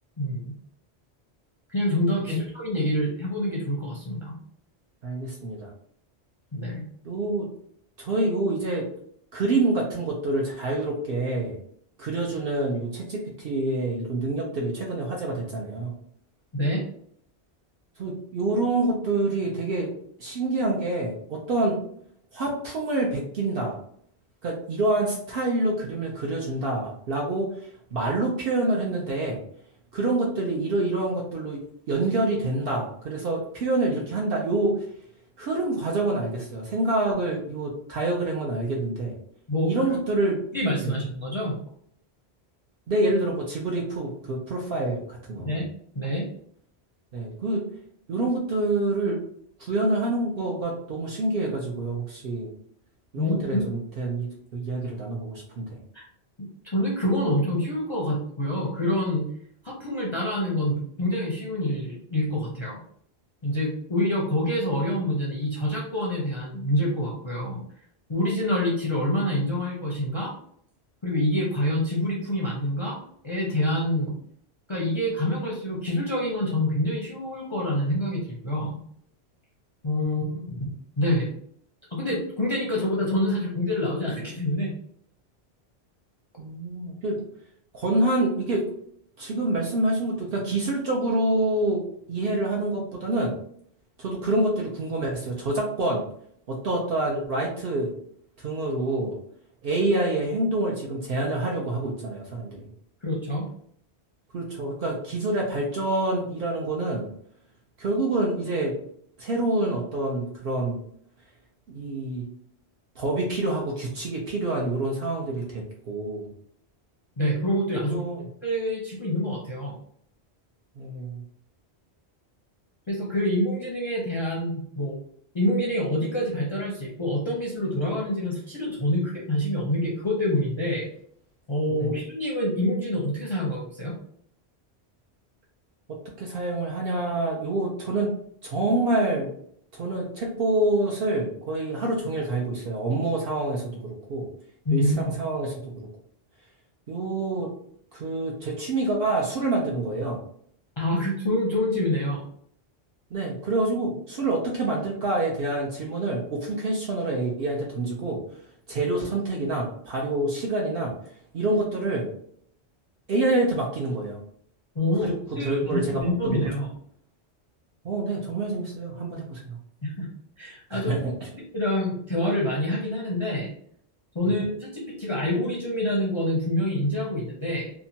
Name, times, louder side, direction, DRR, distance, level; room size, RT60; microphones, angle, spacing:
voice 1, 0.2-0.5 1.7-4.4 6.5-6.9 16.5-16.8 39.5-39.7 40.5-41.5 45.4-45.7 45.9-46.3 53.2-53.6 55.9-56.0 56.4-59.3 59.6-62.8 63.4-67.6 68.1-70.3 71.0-73.0 73.2-74.1 74.7-78.8 79.8-80.2 80.6-80.7 81.0-81.3 81.9-84.7 103.0-103.5 117.2-118.0 118.4-119.8 122.9-125.0 125.3-130.9 131.5-133.9 144.7-145.2 150.8-152.2 164.8-166.7 169.8-170.1 170.4-170.9 171.5-173.5 174.1-177.7, left 1 dB, 35° left, -4 dB, 0.5 m, -26 dB
voice 2, 5.0-5.7 7.0-7.5 8.0-8.8 9.3-11.6 12.0-15.9 18.0-19.9 20.2-21.8 22.3-23.7 24.4-27.4 27.9-29.4 29.9-34.7 35.4-39.2 39.6-40.4 40.8-41.0 42.9-45.5 47.1-47.6 48.1-49.2 49.6-52.5 53.1-55.7 80.0-80.6 86.4-87.2 87.7-88.6 89.2-91.8 92.1-93.3 94.0-96.0 96.5-97.9 98.4-99.1 99.6-102.7 104.3-107.1 107.8-108.7 109.2-110.8 111.7-112.3 113.0-116.3 117.8-118.3 120.8-121.2 131.7-131.9 136.2-138.1 138.4-139.3 139.7-143.6 144.1-144.3 144.7-145.5 146.9-147.5 147.9-150.2 153.1-158.2 158.7-160.9 161.3-162.1 163.1-164.2 165.0-166.4 167.8-169.6 170.7-171.1 174.2-174.3, right 2 dB, 65° right, -2 dB, 0.8 m, -27 dB
2.8 x 2.2 x 2.7 m, 0.64 s
omnidirectional pair, 1.1 m